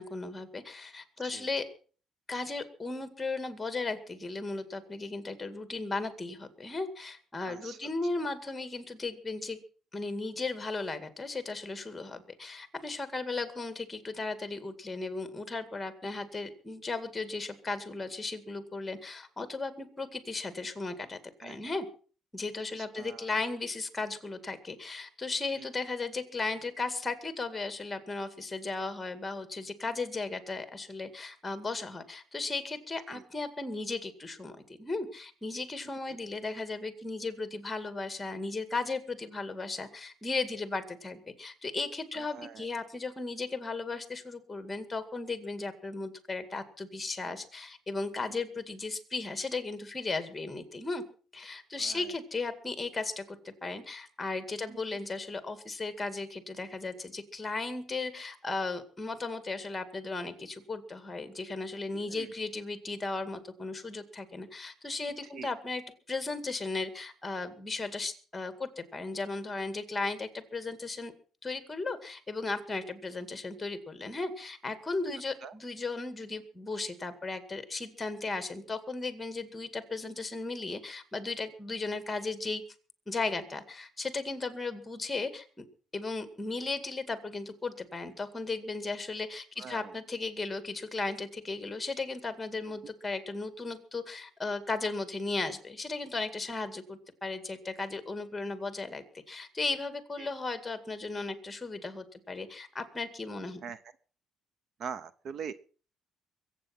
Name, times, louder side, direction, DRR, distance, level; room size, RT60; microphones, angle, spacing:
voice 1, 0.0-1.7 2.3-9.6 9.9-21.9 22.3-51.0 51.3-71.1 71.4-82.6 83.1-85.6 85.9-103.6, left 3 dB, 15° left, 11 dB, 2.1 m, -36 dB
voice 2, 7.5-7.8 21.4-21.6 22.8-23.3 33.1-33.2 36.1-36.2 42.1-42.7 51.9-52.0 54.7-54.8 61.9-62.3 65.4-65.5 75.4-75.5 89.6-89.9 100.2-100.3 103.6-103.8 104.8-105.5, right 7 dB, 50° right, 17 dB, 0.8 m, -42 dB
22.5 x 8.7 x 6.0 m, 0.41 s
cardioid pair, 145°, 0 cm